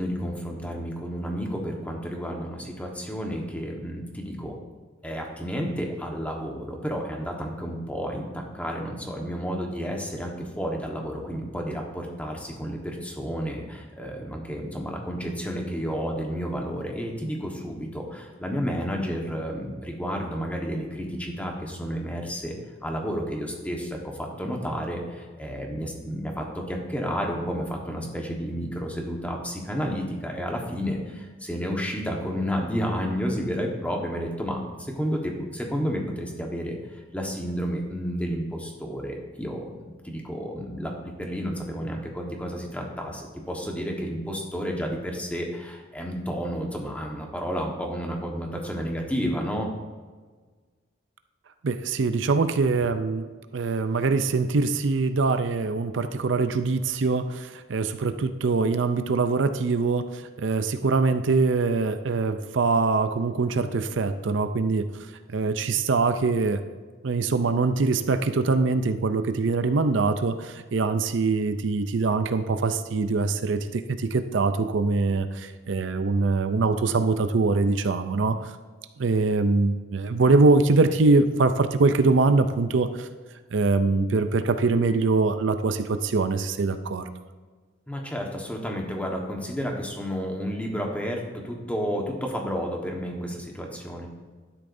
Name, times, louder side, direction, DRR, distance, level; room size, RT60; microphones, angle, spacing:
voice 1, 0.0-4.5 5.0-22.6 22.8-36.8 37.1-39.8 40.0-49.7 87.9-94.1, equal, 5° left, 0 dB, 1.3 m, -31 dB
voice 2, 51.6-53.3 53.5-64.9 65.3-66.6 67.0-78.5 79.0-83.1 83.5-87.1, right 3 dB, 70° right, 9 dB, 0.5 m, -23 dB
12.0 x 9.9 x 2.7 m, 1.4 s
head